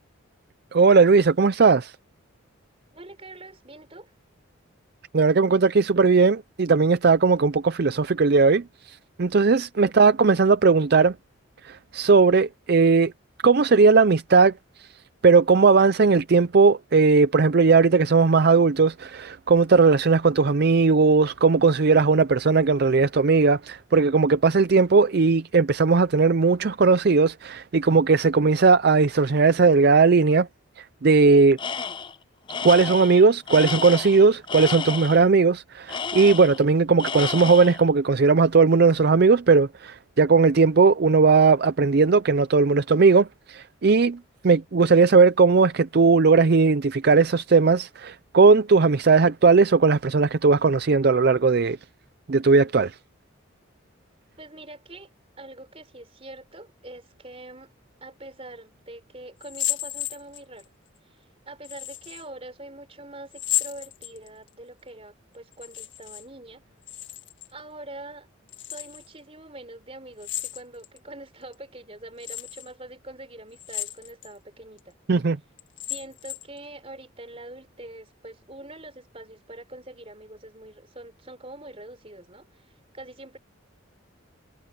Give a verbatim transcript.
Hola Luisa, ¿cómo estás? Hola Carlos, ¿bien y tú? La verdad que me encuentro aquí súper bien y también estaba como que un poco filosófico el día de hoy. Entonces me estaba comenzando a preguntar sobre eh, cómo sería la amistad, pero cómo avanza en el tiempo, eh, por ejemplo, ya ahorita que somos más adultos, cómo te relacionas con tus amigos, cómo consideras a una persona que en realidad es tu amiga, porque como que pasa el tiempo y empezamos a tener muchos conocidos y como que se comienza a distorsionar esa delgada línea de cuáles son amigos, cuáles son conocidos, cuáles son tus mejores amigos. Y bueno, también como que cuando somos jóvenes como que consideramos a todo el mundo nuestros amigos, pero ya con el tiempo uno va aprendiendo que no todo el mundo es tu amigo. Y me gustaría saber cómo es que tú logras identificar esos temas con tus amistades actuales o con las personas que tú vas conociendo a lo largo de, de tu vida actual. Pues mira que algo que sí es cierto es que mm, a pesar de que conmigo pasa un tema muy raro, a pesar de que ahora soy mucho más extrovertida de lo que era pues cuando estaba niña, ahora soy muchísimo menos de amigos que cuando, que cuando estaba pequeña, o sea, me era mucho más fácil conseguir amistades cuando estaba pequeñita. Siento que ahorita en la adultez, pues uno, los espacios para conseguir amigos es muy, son, son como muy reducidos, ¿no? Casi siempre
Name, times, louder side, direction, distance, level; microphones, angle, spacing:
voice 1, 0.7-1.9 5.1-11.1 11.6-13.1 13.4-14.5 14.8-14.9 15.2-30.5 30.8-31.6 32.6-44.2 44.4-51.8 52.3-53.0 75.1-75.4, right 4 dB, 50° right, 0.5 m, -18 dB
voice 2, 2.9-4.1 9.8-9.9 54.4-55.1 55.4-57.7 58.0-60.7 61.0-66.6 67.5-68.3 68.7-75.0 75.9-83.4, right 1 dB, 30° right, 4.1 m, -44 dB
Tools, 31.6-32.2 32.5-35.2 35.9-36.7 37.0-37.8, left 6 dB, 25° left, 0.4 m, -31 dB
sound 1, 59.4-60.6 61.6-62.2 63.3-64.5 65.5-66.2 66.5-67.5 68.5-69.1 70.2-71.0 71.5-71.6 72.2-72.7 73.5-74.3 74.8-74.9 75.6-76.6, left 13 dB, 60° left, 2.0 m, -33 dB
head